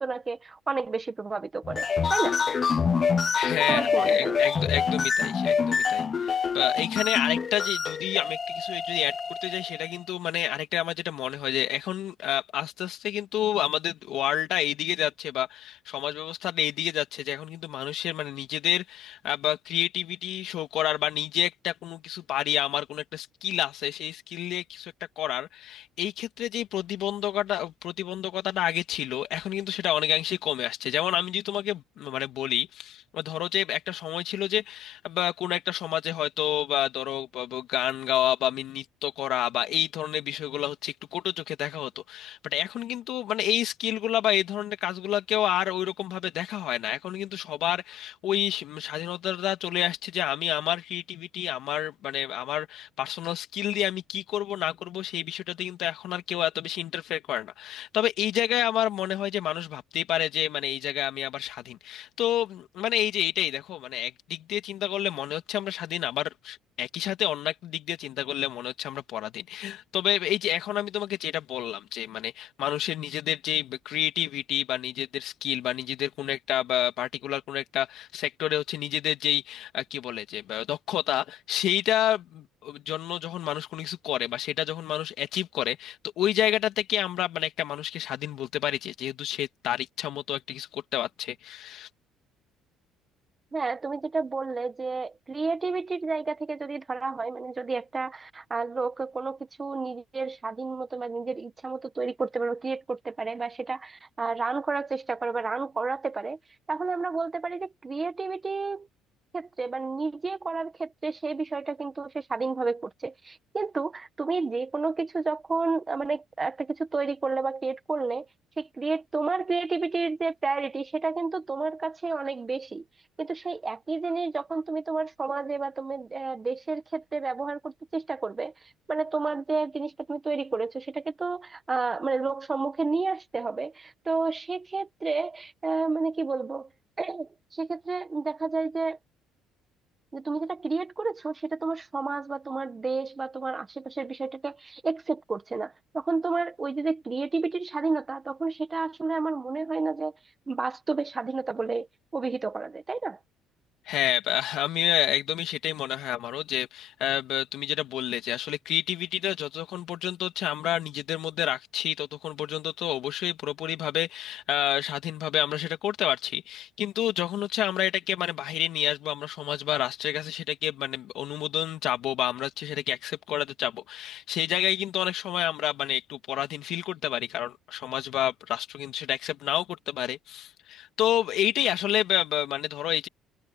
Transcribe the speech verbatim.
চেতনাকে অনেক বেশি প্রভাবিত করে, তাই না? হ্যাঁ একদম একদমই তাই একদমই তাই এইখানে আরেকটা যে যদি আমি একটা কিছু যদি অ্যাড করতে যাই সেটা কিন্তু মানে আরেকটা আমার যেটা মনে হয় যে এখন আস্তে আস্তে কিন্তু আমাদের ওয়ার্ল্ডটা এইদিকে যাচ্ছে বা সমাজ ব্যবস্থাটা এইদিকে যাচ্ছে যে এখন কিন্তু মানুষের মানে নিজেদের বা ক্রিয়েটিভিটি শো করার বা নিজে একটা কোনো কিছু পারি, আমার কোনো একটা স্কিল আছে সেই স্কিল দিয়ে কিছু একটা করার, এই ক্ষেত্রে যে প্রতিবন্ধকতা প্রতিবন্ধকতাটা আগে ছিল এখন কিন্তু সেটা অনেকাংশেই কমে আসছে। যেমন আমি যদি তোমাকে মানে বলি, ধরো যে একটা সময় ছিল যে বা কোনো একটা সমাজে হয়তো বা ধরো গান গাওয়া বা নৃত্য করা বা এই ধরনের বিষয়গুলো হচ্ছে একটু কটু চোখে দেখা হতো, বাট এখন কিন্তু মানে এই স্কিল গুলা বা এই ধরনের কাজগুলোকেও আর ওই রকম ভাবে দেখা হয় না। এখন কিন্তু সবার ওই স্বাধীনতাটা চলে আসছে যে আমি আমার ক্রিয়েটিভিটি আমার মানে আমার পার্সোনাল স্কিল দিয়ে আমি কি করব না করব সেই বিষয়টাতে কিন্তু এখন আর কেউ এত বেশি ইন্টারফেয়ার করে না। তবে এই জায়গায় আমার মনে হয় যে মানুষ ভাবতেই পারে যে মানে এই জায়গায় আমি আবার স্বাধীন। তো মানে এই যে এটাই দেখো মানে একদিক দিয়ে চিন্তা করলে মনে হচ্ছে আমরা স্বাধীন, আবার একই সাথে অন্য একটা দিক দিয়ে চিন্তা করলে মনে হচ্ছে আমরা পরাধীন। তবে এই যে এখন আমি তোমাকে যেটা বললাম যে মানে মানুষের নিজেদের যে ক্রিয়েটিভিটি বা নিজেদের স্কিল বা নিজেদের কোনো একটা বা পার্টিকুলার কোনো একটা সেক্টরে হচ্ছে নিজেদের যেই কি বলে যে দক্ষতা, সেইটা জন্য যখন মানুষ কোনো কিছু করে বা সেটা যখন মানুষ অ্যাচিভ করে, তো ওই জায়গাটা থেকে আমরা মানে একটা মানুষকে স্বাধীন বলতে পারি যে যেহেতু সে তার ইচ্ছা মতো একটা কিছু করতে পারছে। হ্যাঁ, তুমি যেটা বললে যে ক্রিয়েটিভিটির জায়গা থেকে যদি ধরা হয়, মানে যদি একটা আহ, লোক কোনো কিছু নিজের স্বাধীন মতো বা নিজের ইচ্ছা মতো তৈরি করতে পারে, ক্রিয়েট করতে পারে বা সেটা রান করার চেষ্টা করে বা রান করাতে পারে, তাহলে আমরা বলতে পারি যে ক্রিয়েটিভিটি ক্ষেত্রে বা নিজে করার ক্ষেত্রে সেই বিষয়টা কিন্তু সে স্বাধীনভাবে করছে। কিন্তু তুমি যে কোনো কিছু যখন আহ, মানে একটা কিছু তৈরি করলে বা ক্রিয়েট করলে, সেই ক্রিয়েট তোমার ক্রিয়েটিভিটির যে প্রায়োরিটি সেটা কিন্তু তোমার কাছে অনেক বেশি। কিন্তু সেই একই জিনিস যখন তুমি তোমার সমাজে বা তুমি আহ, দেশের ক্ষেত্রে ব্যবহার করতে চেষ্টা করবে, মানে তোমার যে জিনিসটা তুমি তৈরি করেছো সেটাকে তো আহ মানে লোক সম্মুখে নিয়ে আসতে হবে। তো সেক্ষেত্রে আহ মানে কি বলবো, সেক্ষেত্রে দেখা যায় যে যে তুমি যেটা ক্রিয়েট করেছো সেটা তোমার সমাজ বা তোমার দেশ বা তোমার আশেপাশের বিষয়টাকে একসেপ্ট করছে না, তখন তোমার ওই যে ক্রিয়েটিভিটির স্বাধীনতা, তখন সেটা আসলে আমার মনে হয় না যে বাস্তবে স্বাধীনতা বলে অভিহিত করা যায়, তাই না? হ্যাঁ বা- আমি একদমই সেটাই মনে হয় আমারও যে আহ, ব- তুমি যেটা বললে যে আসলে ক্রিয়েটিভিটিটা যতক্ষণ পর্যন্ত হচ্ছে আমরা নিজেদের মধ্যে রাখছি ততক্ষণ পর্যন্ত তো অবশ্যই পুরোপুরি ভাবে আহ, স্বাধীনভাবে আমরা সেটা করতে পারছি। কিন্তু যখন হচ্ছে আমরা এটাকে মানে বাইরে নিয়ে আসবো, আমরা সমাজ বা রাষ্ট্রের কাছে সেটাকে মানে অনুমোদন চাবো বা আমরা হচ্ছে সেটাকে অ্যাকসেপ্ট করাতে চাবো, সেই জায়গায় কিন্তু অনেক সময় আমরা মানে একটু পরাধীন ফিল করতে পারি, কারণ সমাজ বা রাষ্ট্র কিন্তু সেটা অ্যাকসেপ্ট নাও করতে পারে। তো এইটাই আসলে ব- ব- মানে ধরো এই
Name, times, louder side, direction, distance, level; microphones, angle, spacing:
voice 1, 0.0-2.4 3.7-4.4 93.5-106.4 106.7-108.9 109.3-118.3 118.6-122.8 123.2-128.5 128.9-136.7 137.0-139.0 140.1-150.1 150.5-151.9 152.1-153.2, right 4 dB, 20° right, 1.6 m, -30 dB
sound 1, 1.6-9.9, left 6 dB, 30° left, 1.1 m, -26 dB
voice 2, 3.3-91.9 153.9-183.1, left 12 dB, 65° left, 2.4 m, -29 dB
cardioid pair, 130°, 0 cm